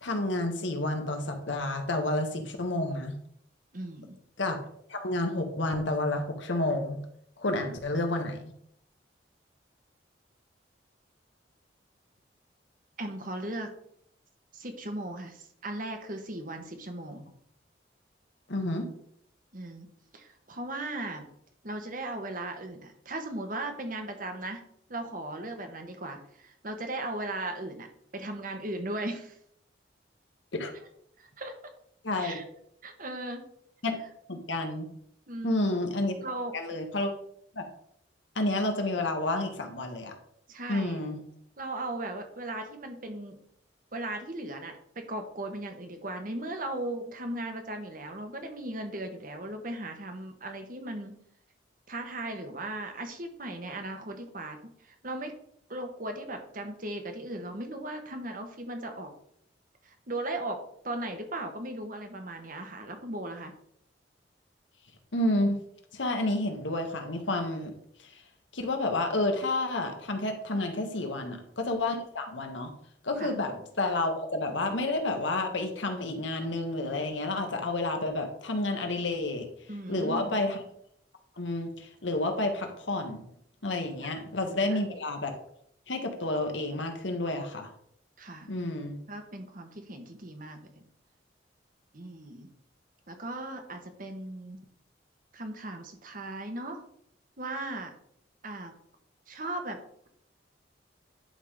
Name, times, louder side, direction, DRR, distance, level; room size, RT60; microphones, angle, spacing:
voice 1, 0.0-3.2 4.4-4.6 4.9-7.0 7.4-8.5 18.5-18.9 30.5-30.7 32.0-32.4 33.8-34.0 34.3-34.9 35.4-36.2 36.5-37.1 37.5-37.6 38.3-40.1 40.7-41.2 65.1-65.6 65.9-67.7 68.0-68.2 68.5-72.7 73.0-79.5 79.9-80.6 81.4-83.2 83.6-85.3 85.9-87.7 88.5-89.0, left 2 dB, 85° left, 4 dB, 1.5 m, -30 dB
voice 2, 3.7-4.2 13.0-13.7 14.5-17.2 19.5-19.9 20.1-21.3 21.6-24.6 24.9-27.9 28.1-29.4 31.2-31.5 32.2-32.4 32.8-33.4 35.3-35.7 36.2-36.5 40.5-41.0 41.6-43.4 43.9-51.1 51.9-55.3 55.7-59.1 59.8-63.5 71.1-71.2 73.2-73.3 79.7-80.4 84.0-84.2 84.7-84.8 88.2-88.5 89.1-90.7 91.9-92.5 93.1-94.6 95.3-96.8 97.4-97.9 98.4-98.7 99.3-99.8, right 1 dB, 45° right, 5 dB, 1.4 m, -37 dB
11.0 x 3.8 x 5.0 m, 0.70 s
head